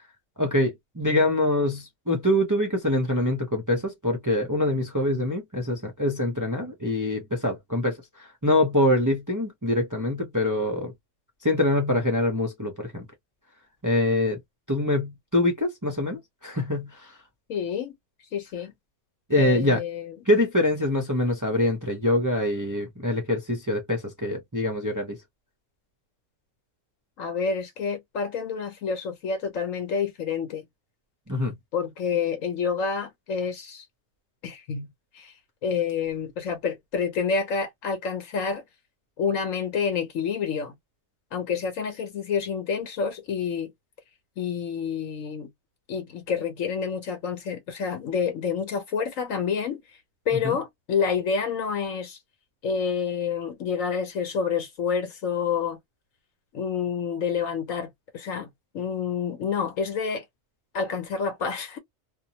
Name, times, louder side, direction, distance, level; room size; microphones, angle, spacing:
voice 1, 0.4-10.9 11.4-13.1 13.8-14.4 14.7-17.1 19.3-19.8 20.3-25.2 31.3-31.5 50.4-50.6, left 1 dB, 20° right, 0.5 m, -24 dB
voice 2, 17.5-18.0 18.3-18.7 19.4-20.2 27.2-30.6 31.7-33.8 34.4-34.9 35.1-35.3 35.6-38.6 39.2-40.7 41.3-43.7 44.4-45.5 45.9-49.8 50.3-52.2 52.6-55.8 56.5-58.5 58.7-60.2 60.7-61.8, left 6 dB, 75° left, 1.3 m, -28 dB
2.6 x 2.1 x 2.8 m
omnidirectional pair, 1.4 m